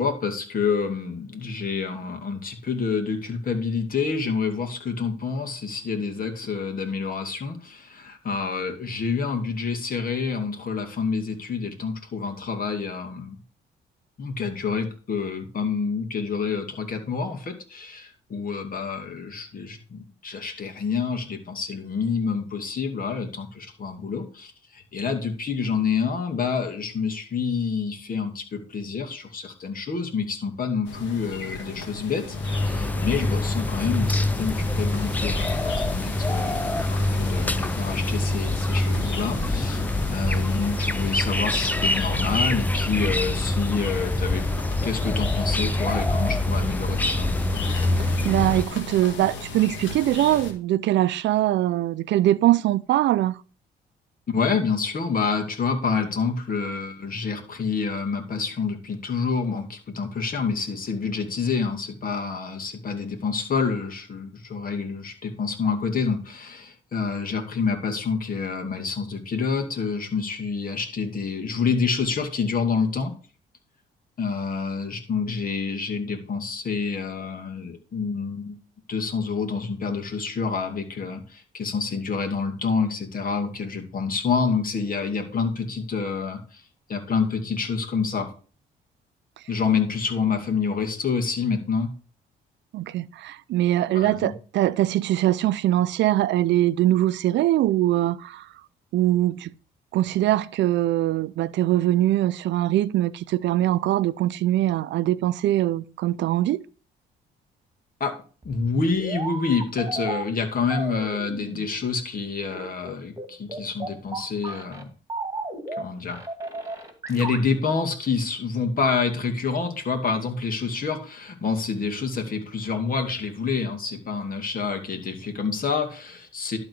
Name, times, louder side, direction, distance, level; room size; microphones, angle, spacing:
voice 1, 0.0-13.4 14.2-39.8 40.1-44.5 44.8-47.3 54.3-73.1 74.2-78.6 78.9-86.6 86.9-88.3 89.5-91.9 93.9-94.3 108.0-108.2 108.4-114.9 115.7-116.2 117.1-126.6, left 5 dB, 50° left, 2.4 m, -28 dB
sound 1, 30.8-50.5, left 4 dB, 80° left, 1.9 m, -36 dB
sound 2, 32.3-48.6, left 2 dB, 10° left, 0.5 m, -25 dB
voice 2, 48.2-53.3 92.7-98.4 98.9-99.5 99.9-106.6, right 14 dB, 70° right, 0.6 m, -22 dB
sound 3, 108.4-110.2 110.7-111.7 112.5-114.8 115.1-115.8 116.1-117.4, right 2 dB, 15° right, 2.3 m, -34 dB
11.5 x 4.0 x 6.5 m
supercardioid pair, 70°, 19 cm